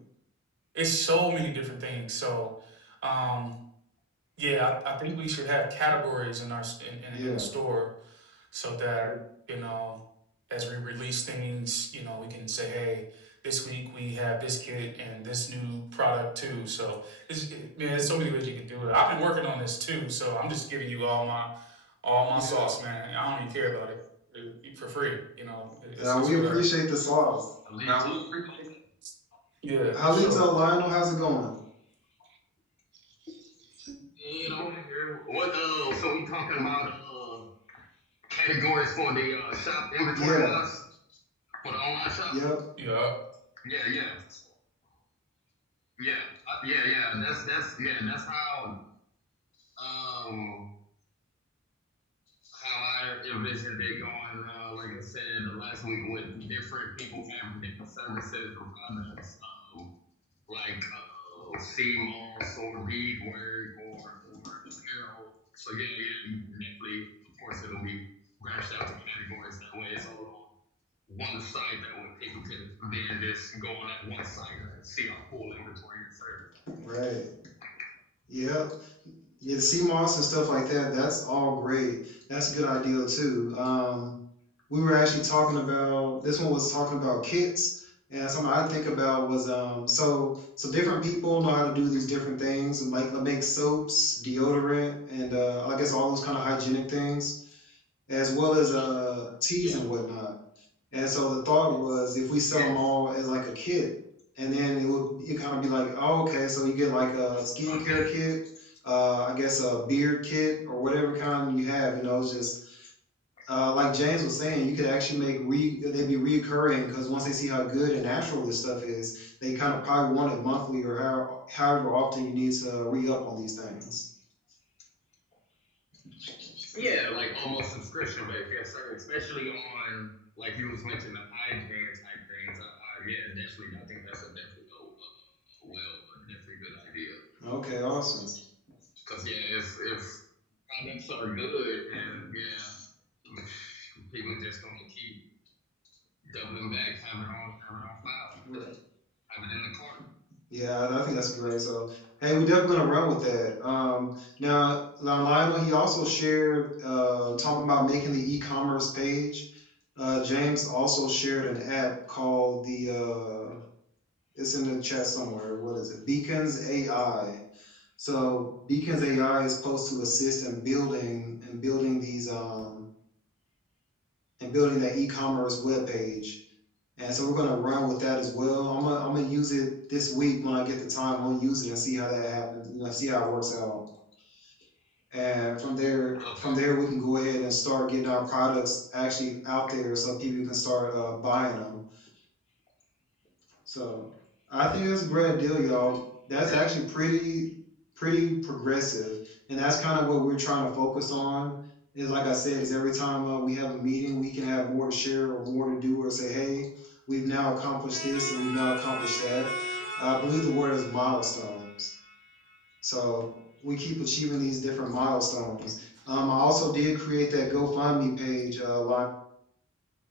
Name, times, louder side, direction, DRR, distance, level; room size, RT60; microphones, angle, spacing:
voice 1, 0.7-2.5 3.0-3.5 4.4-7.9 8.5-9.2 9.5-10.0 10.5-13.0 13.4-21.7 22.0-24.0 24.3-26.6 27.9-28.4 29.6-30.0 30.2-30.4 42.8-43.1, right 1 dB, 60° right, 3 dB, 0.5 m, -30 dB
voice 2, 7.1-7.5 22.3-22.6 26.0-27.4 29.9-31.5 40.1-40.5 42.3-42.5 76.8-77.3 78.3-78.9 79.4-84.1 84.7-87.7 88.1-97.6 98.1-100.3 100.9-103.9 104.4-112.9 113.4-124.0 126.2-126.8 137.4-138.4 142.6-142.8 148.4-148.7 150.5-159.6 160.0-163.6 164.3-172.8 174.4-176.3 177.0-183.8 185.1-191.8 193.7-194.0 194.5-196.0 196.3-197.5 198.0-201.5 201.9-211.9 212.8-213.2 213.6-219.0, left 1 dB, 75° left, -3 dB, 1.0 m, -28 dB
voice 3, 27.7-28.8 34.2-37.4 37.7-37.9 38.3-40.8 41.6-42.3 43.6-44.4 46.0-48.7 49.8-50.6 52.5-59.9 60.5-67.0 67.4-68.0 68.4-70.4 71.1-76.4 77.6-77.7 99.6-99.8 102.5-102.7 107.7-108.1 126.7-130.1 130.4-135.2 135.6-137.2 139.1-140.2 140.7-142.7 143.2-145.1 146.2-148.3 149.3-150.0 150.9-151.1 186.1-186.6 196.4-196.7, left 2 dB, 30° left, 1 dB, 0.5 m, -35 dB
sound 1, 207.9-212.5, equal, 50° left, 1.5 m, -37 dB
3.1 x 2.4 x 2.4 m, 0.69 s
head